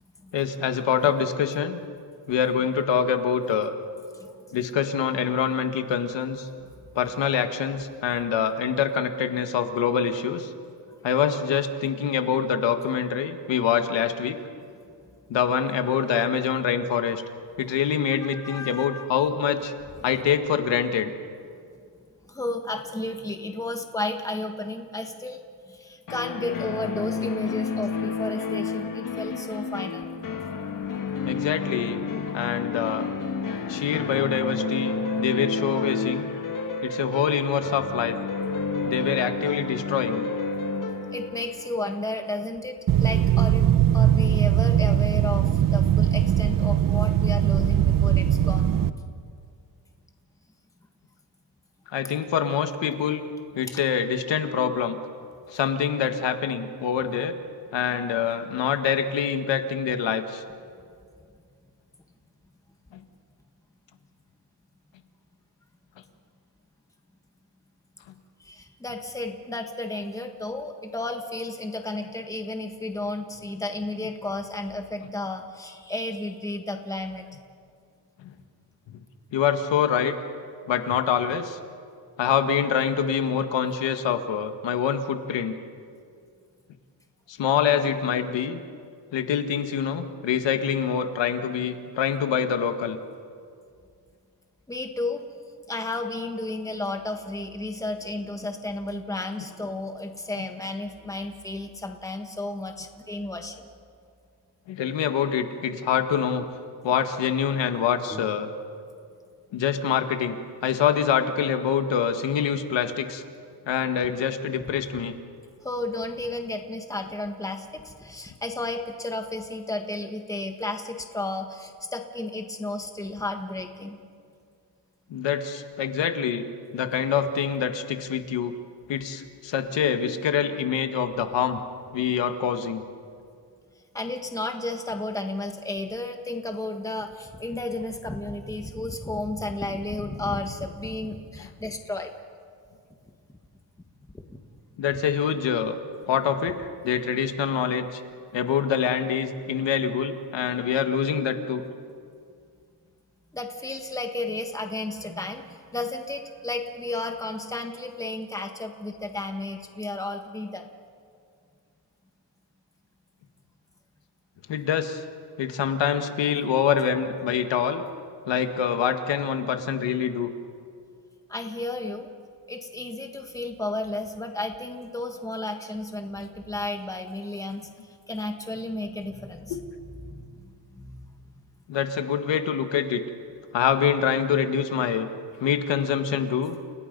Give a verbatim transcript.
Yes, as a part of discussion, we are going to talk about uh, discussion on environmental concerns, personal actions, and the interconnectedness of global issues. I was just thinking about the documentary we watched last week, the one about the Amazon rainforest. It really made me think about how much I take for granted. Oh, absolutely. It was quite eye opening. I still can't get over those images of deforestation. It felt so final. Exactly, and the sheer biodiversity they were showcasing, it's a whole universe of life they were actively destroying. It makes you wonder, doesn't it? Like, are, you, are we ever aware of the full extent of what we are losing before it's gone? I think for most people, it's a distant problem, something that's happening over there and uh, not directly impacting their lives. That's it. That's the danger, though. It all feels interconnected, even if we don't see the immediate cause and affect the air we breathe, the climate. You are so right, but not always. I have been trying to be more conscious of uh, my own footprint, small as it might be. Little things, you know, recycling more, trying to be, trying to buy the local. Me too. I have been doing a lot of re- research into sustainable brands, though it's a man- minefield sometimes so much greenwashing. Tell me about it. It's hard to know what's genuine and what's uh, just marketing. I saw this article about uh, single use plastics and it just depressed me. Oh, don't even get me started on plastics. I saw a picture of a sea turtle with a plastic straw stuck in its nose, still heartbreaking. That's exactly the kind of thing that sticks with you. It's such a visceral image of the harm we are causing. And it's not just about animals either. Think about the indigenous communities whose homes and livelihood are being destroyed. That's a huge uh, part of it. The traditional knowledge about the land is invaluable and we are losing that too. That feels like a race against time, doesn't it? Like we are constantly playing catch up with the damage we are already done. It does. It sometimes feel overwhelmed by it all. Like uh, what can one person really do? I hear you. It's easy to feel powerless, but I think those small actions, when multiplied by millions, can actually make a difference. That's a good way to look at it. I have been trying to reduce my meat consumption too.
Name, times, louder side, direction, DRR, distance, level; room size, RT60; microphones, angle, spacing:
voice 1, 0.3-1.8 2.3-3.7 4.5-6.5 7.0-10.5 11.0-14.4 15.3-17.2 17.6-19.7 20.0-21.1 31.3-32.0 32.3-33.1 33.7-36.3 36.8-38.2 38.9-40.3 51.9-53.2 53.5-55.0 55.5-57.4 57.7-60.4 62.9-63.0 78.2-78.3 79.3-80.2 80.7-81.6 82.2-85.6 87.3-88.6 89.1-93.0 104.7-106.5 106.8-108.5 109.5-110.4 110.6-113.2 113.7-115.1 125.1-126.4 126.7-128.5 128.9-131.6 131.9-132.8 141.4-141.5 144.8-145.8 146.1-148.0 148.3-151.6 164.5-165.0 165.4-167.8 168.3-170.3 179.5-179.6 181.7-183.0 183.5-185.1 185.4-186.6, left 8 dB, 85° left, 7 dB, 1.9 m, -25 dB
voice 2, 18.3-19.1 22.3-30.1 41.1-48.7 68.4-77.2 94.7-95.3 95.7-103.7 108.1-108.2 115.6-124.0 133.9-142.1 144.3-144.4 153.3-160.7 171.3-172.1 172.5-177.7 178.1-179.6 180.0-181.0, left 2 dB, 10° left, 4 dB, 1.5 m, -33 dB
sound 1, 26.1-42.8, left 5 dB, 45° left, 1.8 m, -30 dB
sound 2, 42.9-48.9, right 10 dB, 50° right, 0.8 m, -20 dB
30.0 x 30.0 x 5.4 m, 2.3 s
wide cardioid pair, 175°, 43 cm